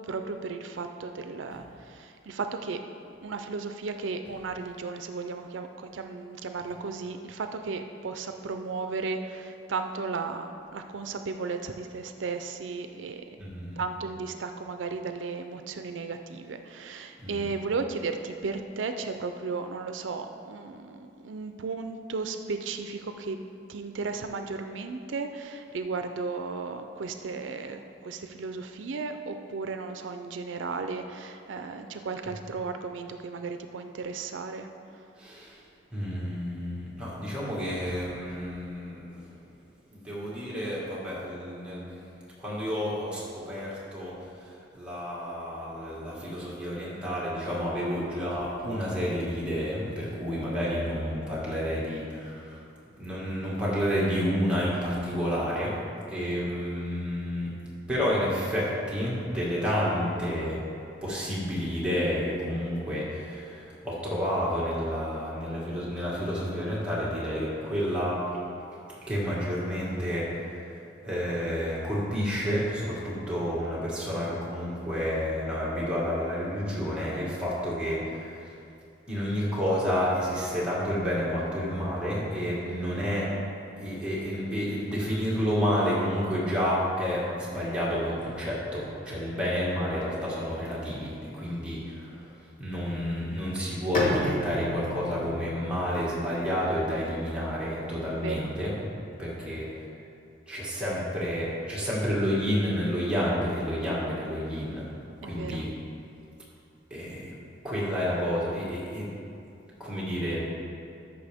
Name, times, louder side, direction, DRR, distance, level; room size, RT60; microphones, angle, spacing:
voice 1, 0.0-2.8 3.2-13.2 13.8-23.4 23.7-34.7 82.6-83.0 98.1-98.5 105.2-105.7, right 4 dB, 80° right, 7 dB, 0.5 m, -35 dB
voice 2, 13.4-13.8 17.2-17.5 35.2-35.6 35.9-39.4 39.9-41.9 42.4-44.1 44.4-52.6 53.0-55.8 56.1-57.5 57.9-60.7 61.0-68.2 68.9-78.5 79.1-83.3 83.8-92.3 92.6-98.7 99.2-99.8 100.5-104.9 105.2-105.7 106.9-107.3 107.6-109.1 109.8-110.4, equal, 5° right, -7 dB, 1.8 m, -30 dB
Bowed string instrument, 93.9-97.6, left 1 dB, 45° left, 1.2 m, -34 dB
13.0 x 6.0 x 3.5 m, 2.6 s
head